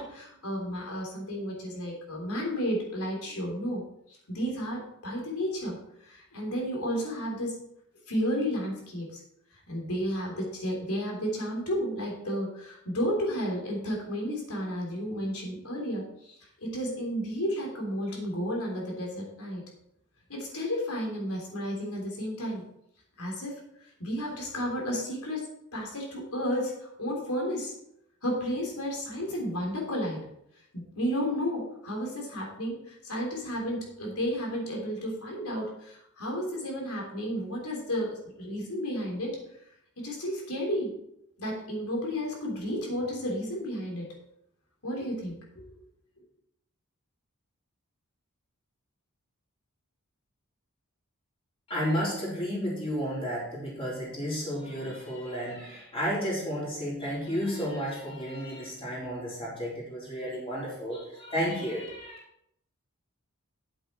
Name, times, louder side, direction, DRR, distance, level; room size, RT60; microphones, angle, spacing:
voice 1, 0.0-3.8 4.1-5.8 6.0-7.6 8.1-9.2 9.7-16.4 16.6-19.6 20.3-22.6 23.2-23.5 24.0-25.4 25.7-26.7 27.0-27.7 28.2-30.3 30.7-39.4 40.0-40.9 41.4-44.1 44.8-45.6, equal, 80° left, -1 dB, 3.4 m, -32 dB
voice 2, 51.7-62.2, equal, 25° left, -6 dB, 4.0 m, -32 dB
9.0 x 7.9 x 4.3 m, 0.76 s
head